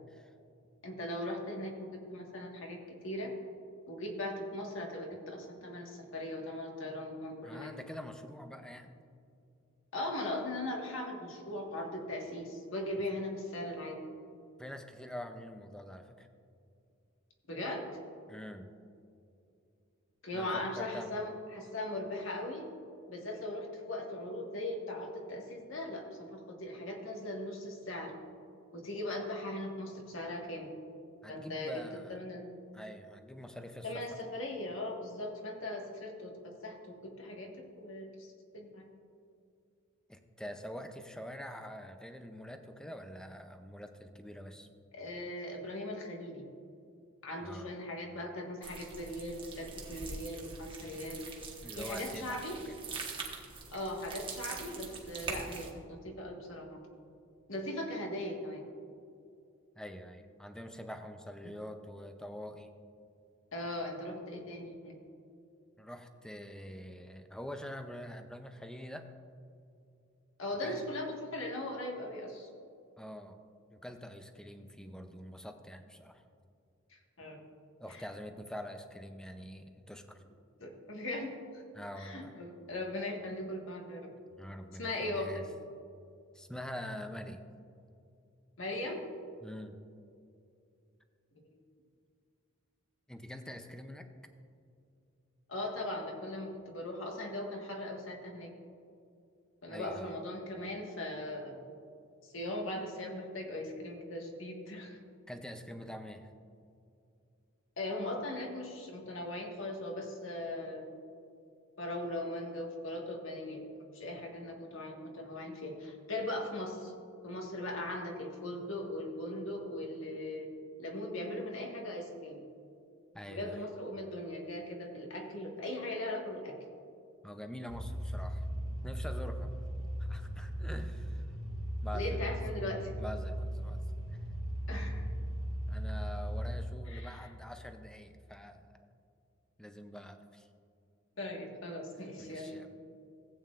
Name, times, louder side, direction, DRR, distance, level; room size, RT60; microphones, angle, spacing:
voice 1, 0.8-2.8 3.0-3.3 3.9-7.7 9.9-14.0 17.5-17.8 20.2-22.6 23.1-28.2 28.7-30.7 31.3-31.7 32.1-32.4 33.8-37.5 37.8-38.9 44.9-46.4 47.2-51.3 51.7-52.6 53.7-56.8 57.5-58.6 63.5-64.9 70.4-72.5 76.9-77.4 77.9-78.0 80.6-81.3 82.0-84.1 84.8-85.3 88.6-89.0 91.4-91.6 95.5-98.5 99.6-101.6 102.2-105.0 107.8-110.9 111.8-116.9 117.2-120.5 120.8-122.4 123.3-126.6 131.9-132.9 134.7-135.1 136.9-137.3 141.2-142.7, left 1 dB, 70° left, 1 dB, 1.6 m, -39 dB
voice 2, 7.4-9.0 14.6-16.3 18.3-18.7 20.3-21.2 31.2-32.2 32.7-34.0 40.1-44.7 47.4-47.7 51.6-52.8 59.8-62.7 65.8-69.1 70.6-70.8 73.0-73.4 73.7-76.2 77.8-80.2 81.7-82.3 84.3-85.5 86.3-87.4 89.4-89.8 93.1-94.1 99.7-100.2 105.3-106.3 123.1-123.7 127.2-128.5 128.8-129.5 130.0-131.2 131.8-132.4 133.0-133.8 134.1-134.2 135.7-138.9 139.6-140.5 142.2-142.7, equal, 5° left, 6 dB, 0.5 m, -45 dB
sound 1, 48.6-55.7, right 4 dB, 25° right, 1.2 m, -43 dB
sound 2, 127.7-136.7, equal, 70° right, 1.3 m, -37 dB
16.0 x 8.6 x 2.5 m, 2.5 s
head